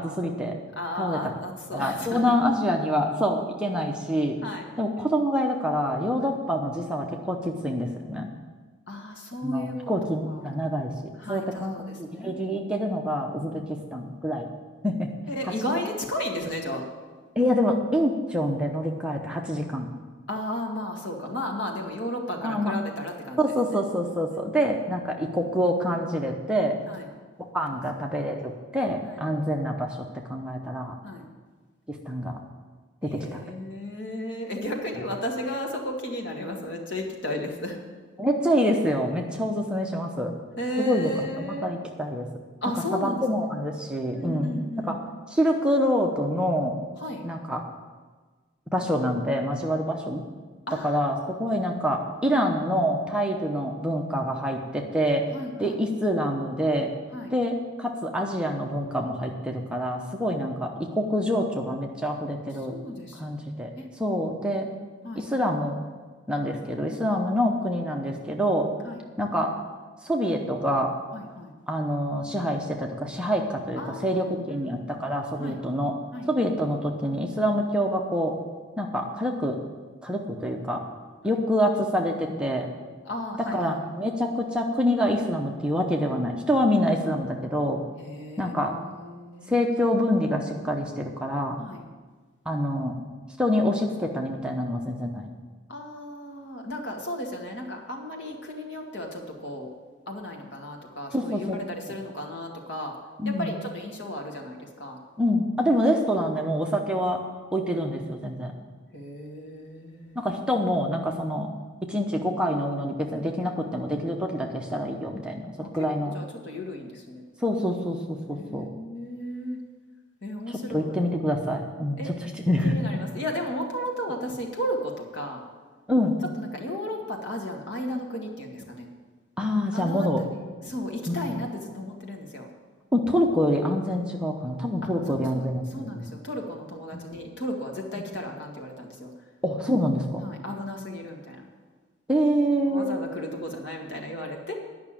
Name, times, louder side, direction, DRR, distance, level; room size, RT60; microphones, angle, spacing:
voice 1, 0.0-0.6 1.0-1.2 1.7-4.4 4.8-8.3 9.4-14.5 14.8-15.1 15.7-15.8 17.4-19.9 22.4-22.7 23.4-26.8 27.5-30.9 31.9-32.4 33.0-33.4 38.2-40.3 40.8-42.3 42.9-45.0 45.3-46.7 47.2-47.6 48.7-50.2 50.8-55.2 55.6-56.9 57.3-62.8 63.2-63.7 64.0-64.7 65.1-65.8 66.3-68.7 69.2-69.5 70.0-70.9 71.7-75.9 76.3-78.3 78.8-79.6 80.0-80.8 81.2-82.7 83.4-87.8 88.4-88.7 89.5-91.6 92.5-93.0 93.4-95.3 101.1-101.6 101.9-102.0 103.2-103.5 105.2-107.2 107.5-108.5 110.2-111.5 111.9-116.1 117.4-118.7 120.5-123.0 125.9-126.2 129.4-130.2 131.1-131.2 132.9-136.0 136.9-137.0 137.9-138.0 139.4-140.3 142.1-143.0, equal, 5° right, 1 dB, 0.8 m, -26 dB
voice 2, 0.8-2.4 4.4-4.6 8.9-9.9 10.3-10.6 11.2-12.4 13.5-13.7 15.3-16.8 20.3-23.8 24.3-24.5 26.9-27.1 31.0-31.3 33.0-37.8 40.6-41.7 42.6-43.2 44.1-45.0 47.0-47.2 50.7-51.3 55.3-55.8 57.1-57.3 62.7-63.3 63.8-63.9 65.0-65.3 68.8-69.0 71.1-71.5 73.8-74.8 75.4-75.6 76.1-76.3 83.1-83.8 88.0-89.6 91.6-91.8 95.7-99.7 100.1-103.0 103.3-105.0 108.9-110.3 115.8-117.2 118.3-119.6 120.2-121.0 122.0-122.1 122.6-125.4 126.4-128.9 129.7-130.3 130.7-132.5 135.1-135.5 135.7-139.1 140.2-141.4 142.7-144.5, left 1 dB, 65° left, 1 dB, 1.9 m, -34 dB
10.5 x 6.0 x 8.9 m, 1.4 s
head